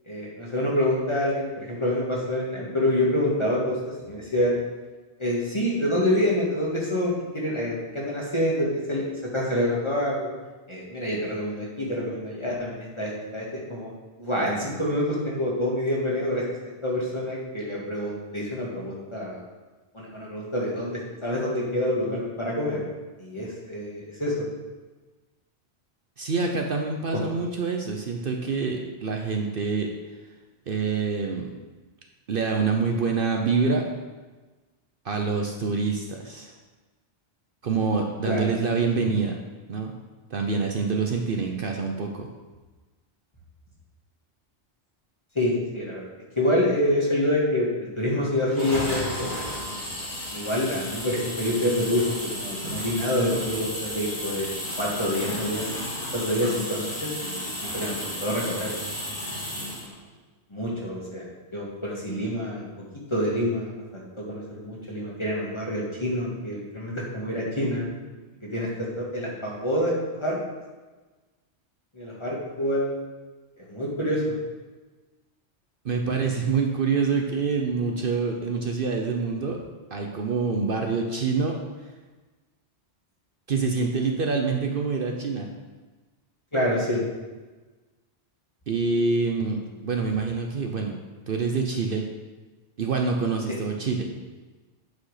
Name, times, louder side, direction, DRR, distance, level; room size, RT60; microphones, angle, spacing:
voice 1, 0.0-4.6 5.2-9.0 9.3-10.3 10.7-13.9 14.2-16.4 16.8-19.4 19.9-22.8 23.2-24.5 27.1-27.2 38.2-38.5 45.3-46.0 46.4-47.7 48.0-49.7 50.3-54.5 54.8-55.7 56.1-58.7 60.5-61.3 61.5-62.7 63.1-68.0 68.4-68.7 69.0-69.9 70.2-70.4 71.9-73.0 73.6-74.2 86.5-87.0 93.5-93.6, left 1 dB, 25° left, -4 dB, 2.0 m, -27 dB
voice 2, 26.2-29.9 30.7-31.5 32.3-33.9 35.0-36.5 37.6-39.3 39.7-39.9 40.3-42.3 75.8-79.6 79.9-81.6 83.5-85.5 88.7-90.9 91.3-92.1 92.8-94.1, right 4 dB, 55° right, 2 dB, 0.9 m, -26 dB
sound 1, 48.5-59.9, equal, 45° left, 3.5 m, -33 dB
8.4 x 6.3 x 4.9 m, 1.3 s
omnidirectional pair, 1.2 m